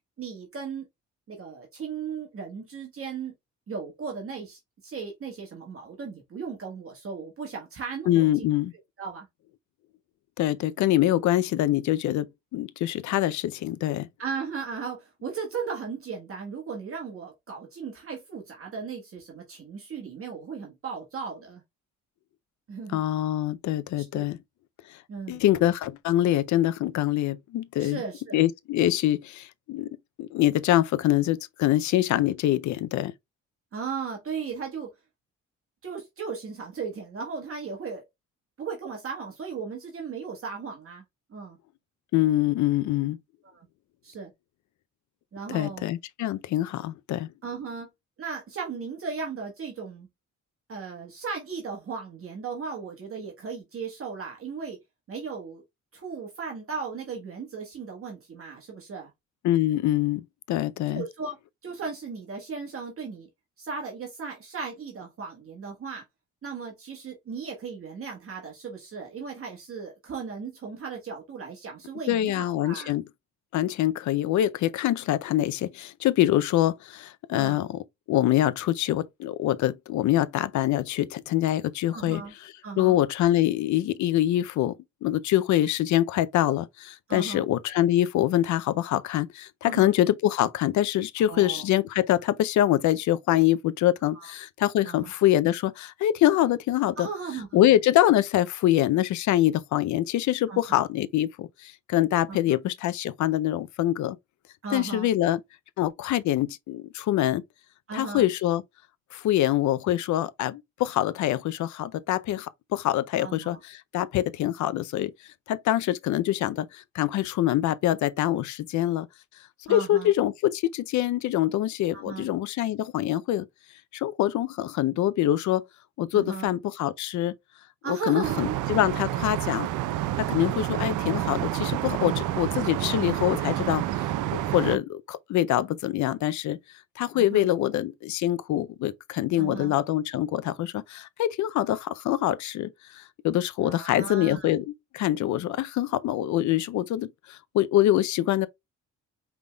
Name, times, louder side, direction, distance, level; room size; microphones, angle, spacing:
voice 1, 0.2-0.8 1.3-3.3 3.7-8.5 9.0-9.3 14.2-21.6 22.7-23.0 24.0-24.3 25.1-25.4 27.8-28.4 33.7-34.9 35.8-38.0 38.6-41.0 41.3-41.6 43.4-43.7 44.0-44.3 45.3-45.8 47.4-47.9 48.2-50.1 50.7-54.8 55.1-55.6 55.9-59.1 60.9-61.4 61.6-63.3 63.6-66.0 66.4-72.9 77.3-77.6 81.9-82.3 82.6-83.0 87.1-87.4 89.6-89.9 91.3-91.6 94.1-94.3 94.8-95.1 97.0-97.7 100.5-100.8 102.3-102.6 104.6-105.1 107.9-108.3 113.2-113.6 119.7-120.1 121.9-122.3 126.1-126.5 127.8-128.5 134.5-134.8 137.1-137.5 139.4-139.7 143.6-144.5, right 5 dB, 45° right, 1.4 m, -36 dB
voice 2, 8.1-8.7 10.4-14.1 22.9-24.4 24.9-25.0 25.3-28.0 28.3-29.9 30.2-33.1 42.1-43.2 45.5-47.3 59.4-61.0 72.1-73.0 73.5-77.8 78.1-82.2 82.8-84.8 85.0-97.1 97.5-104.2 104.7-105.4 105.8-107.4 107.9-108.6 109.1-115.1 115.5-119.1 119.6-123.5 123.9-125.6 126.0-127.3 127.9-129.7 130.1-133.8 134.3-136.6 137.0-144.6 144.9-148.5, left 13 dB, 70° left, 0.5 m, -25 dB
sound 1, 128.2-134.8, right 14 dB, 80° right, 0.5 m, -29 dB
5.3 x 3.5 x 2.2 m
cardioid pair, 90°, 30 cm